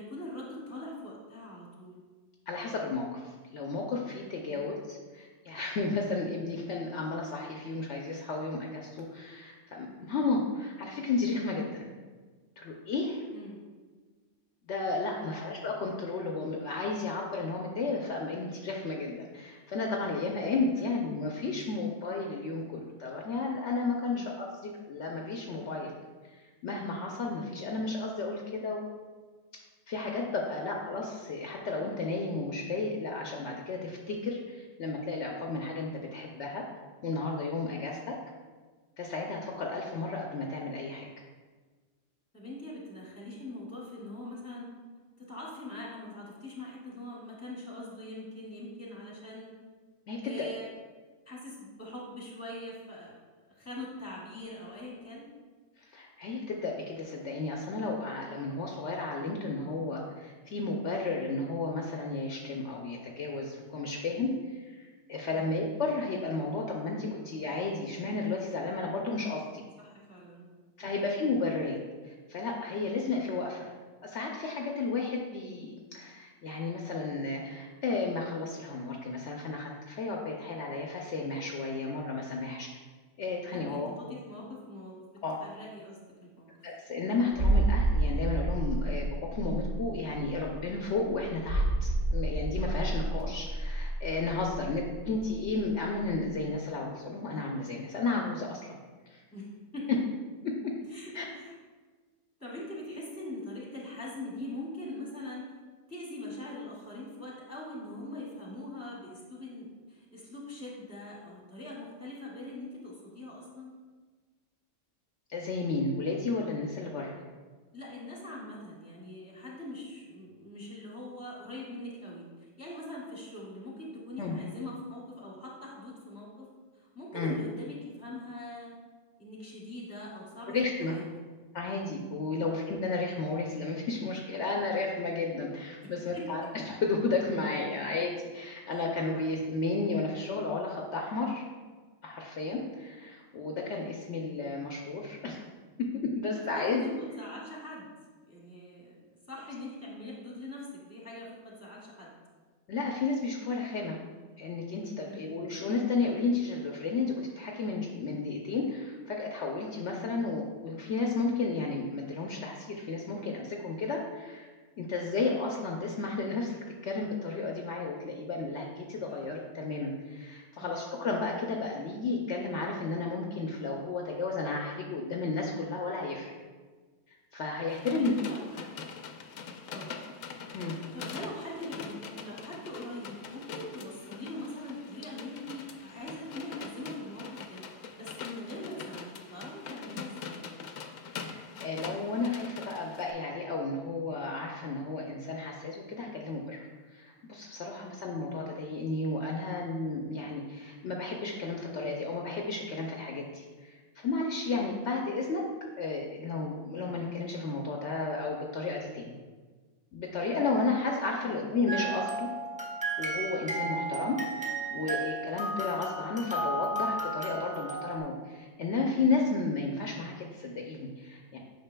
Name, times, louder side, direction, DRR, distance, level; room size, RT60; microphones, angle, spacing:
voice 1, 0.0-2.0 4.5-4.6 13.3-13.6 15.2-15.4 20.8-20.9 24.1-24.3 30.5-30.6 42.3-44.7 45.2-49.6 50.2-50.7 51.2-53.1 53.6-55.3 65.3-65.5 69.8-70.5 70.8-71.0 83.5-85.1 85.4-86.5 94.5-94.7 99.3-99.9 100.9-101.5 102.4-105.5 105.9-113.7 117.7-122.3 122.6-126.5 126.7-128.7 129.2-131.3 135.8-136.5 139.1-139.3 146.5-147.9 148.3-149.0 149.3-152.1 155.0-155.3 169.1-169.2 170.6-170.8 177.9-178.7 179.6-180.2 180.9-187.6 187.9-190.5 197.8-198.0 211.2-211.4, left 1 dB, 10° left, -5 dB, 1.6 m, -42 dB
voice 2, 2.5-11.9 12.6-13.3 14.7-25.9 26.2-28.9 29.9-36.7 37.0-38.2 39.0-41.1 50.1-50.5 55.8-69.6 70.8-71.8 72.0-73.7 74.0-82.7 83.2-83.9 85.2-85.4 86.6-98.8 99.1-99.2 100.4-100.7 101.1-101.3 115.3-117.2 124.2-124.3 127.1-127.4 130.5-130.9 131.5-141.5 142.0-145.4 145.8-145.9 146.1-146.9 152.7-154.0 154.4-164.5 164.8-176.3 177.1-178.1 180.5-180.8 191.1-196.6 196.9-205.5 205.8-209.1 209.9-212.3 213.0-214.2 214.7-221.4, left 3 dB, 70° left, 0 dB, 0.9 m, -33 dB
sound 1, 87.3-95.8 96.0-96.2, right 1 dB, 45° right, 0.9 m, -29 dB
sound 2, 177.7-193.1, left 6 dB, 90° left, 1.0 m, -43 dB
sound 3, 211.7-218.0, right 2 dB, 10° right, 0.6 m, -34 dB
8.7 x 5.8 x 2.2 m, 1.4 s
omnidirectional pair, 1.3 m